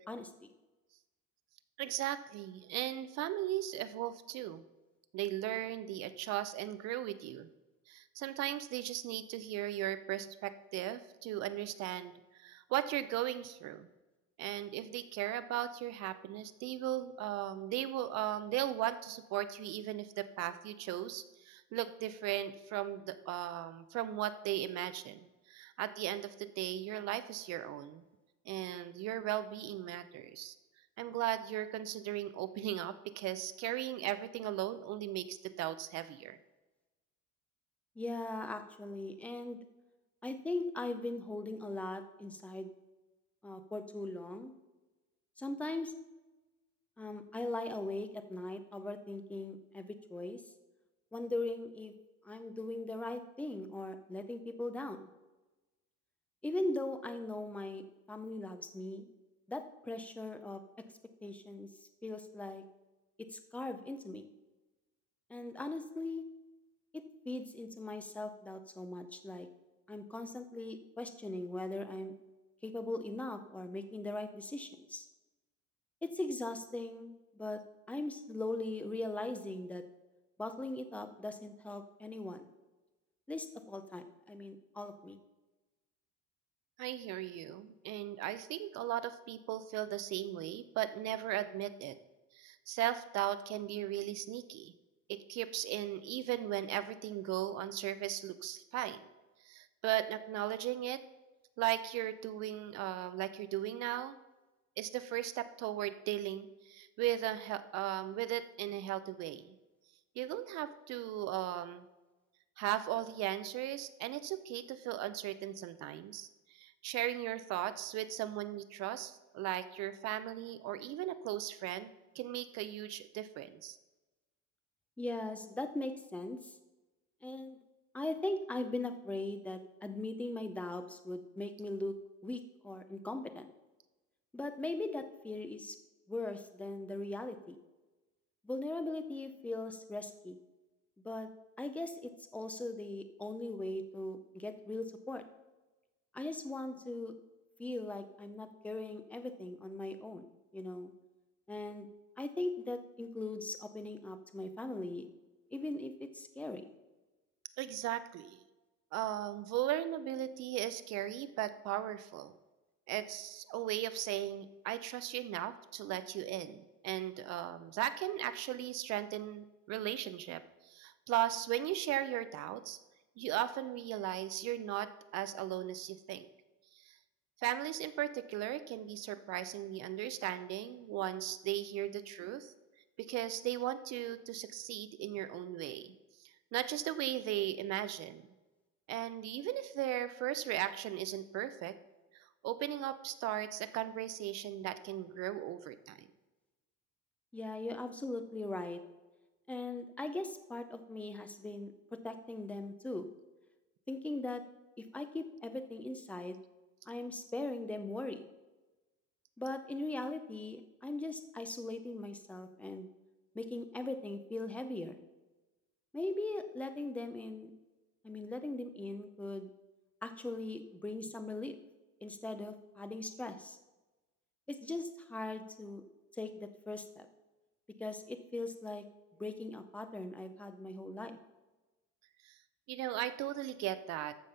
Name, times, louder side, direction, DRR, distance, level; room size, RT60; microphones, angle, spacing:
voice 1, 0.1-0.5 38.0-39.6 40.2-42.7 43.4-44.5 45.4-45.9 47.0-50.4 51.1-51.9 52.2-55.1 56.4-59.1 59.5-60.6 61.2-62.6 63.3-64.3 65.3-66.2 66.9-69.5 69.9-72.1 72.6-75.1 76.0-77.6 77.9-79.8 80.4-82.4 83.3-85.2 125.0-126.6 127.2-127.6 127.9-133.5 134.3-135.8 136.1-137.6 138.4-140.4 141.0-141.3 141.6-145.2 146.1-147.1 147.6-150.3 150.5-150.9 151.5-151.9 152.2-155.1 155.5-156.6 197.3-198.8 199.5-203.1 203.9-204.4 204.8-206.4 206.9-208.3 209.4-212.9 213.3-215.0 215.9-217.5 218.0-219.5 220.0-221.6 222.0-223.6 224.5-225.8 226.2-227.1 227.8-228.8 229.2-231.2, left 2 dB, 5° left, 8 dB, 0.5 m, -40 dB
voice 2, 1.8-4.6 5.1-7.5 7.9-12.1 12.4-13.9 14.4-25.2 25.5-28.0 28.5-30.5 31.0-36.4 86.8-92.0 92.3-94.7 95.1-99.0 99.5-101.0 101.6-104.2 104.8-109.5 110.2-111.8 112.6-116.3 116.6-123.8 157.6-158.4 158.9-162.3 162.9-172.8 173.2-176.3 176.9-177.0 177.4-182.5 183.0-185.9 186.5-188.2 188.9-191.8 192.4-196.1 232.7-234.2, right 13 dB, 55° right, 13 dB, 0.6 m, -37 dB
14.0 x 5.2 x 5.6 m, 1.1 s
cardioid pair, 170°, 32 cm